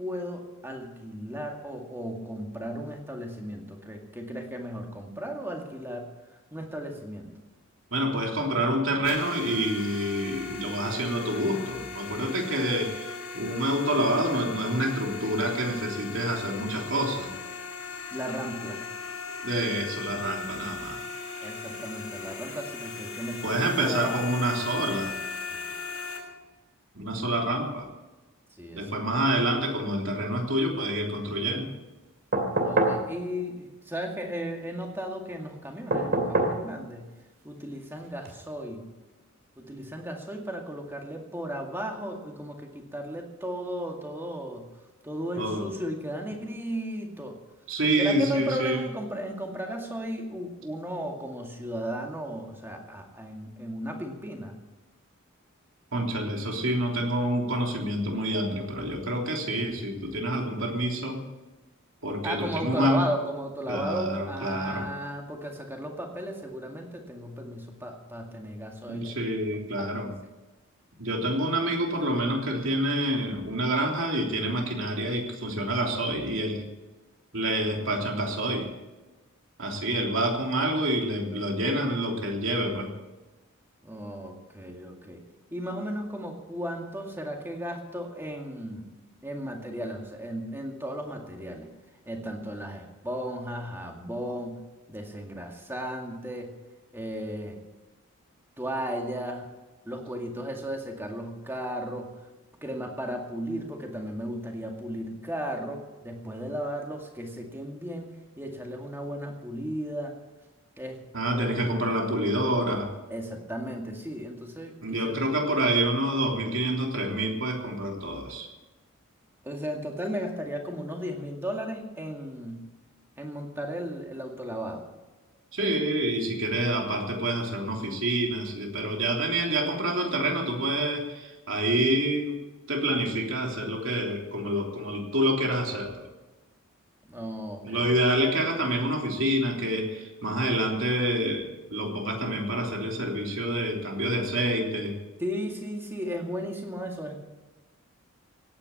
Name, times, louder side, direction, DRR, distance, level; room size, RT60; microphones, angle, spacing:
voice 1, 0.0-6.1 6.5-7.3 18.1-18.9 21.4-24.3 25.5-25.6 28.5-29.0 32.6-37.1 37.4-38.9 39.6-44.7 45.0-47.4 48.0-54.6 62.2-69.1 69.8-70.0 83.8-85.2 85.5-88.9 89.2-91.7 92.1-96.5 96.9-97.6 98.6-99.5 99.8-102.2 102.6-108.1 108.4-110.2 110.8-111.0 111.3-111.6 113.1-115.2 119.4-122.7 123.2-124.9 137.1-137.9 145.2-147.2, equal, 10° right, 2 dB, 2.2 m, -35 dB
voice 2, 7.9-17.3 19.4-21.0 23.4-25.1 26.9-27.9 28.7-31.7 45.4-45.7 47.7-48.8 55.9-61.2 62.0-63.0 63.7-64.9 68.9-70.2 71.0-76.7 77.3-78.7 79.6-82.9 111.1-112.9 114.8-118.5 125.5-132.4 132.7-136.1 137.6-144.9, right 1 dB, 60° right, 1 dB, 3.3 m, -27 dB
sound 1, 9.0-26.2, left 4 dB, 75° left, 5.0 m, -38 dB
sound 2, 32.3-33.0 35.9-36.6 38.2-38.3, right 2 dB, 45° right, 2.7 m, -24 dB
17.0 x 9.7 x 8.6 m, 1.1 s
head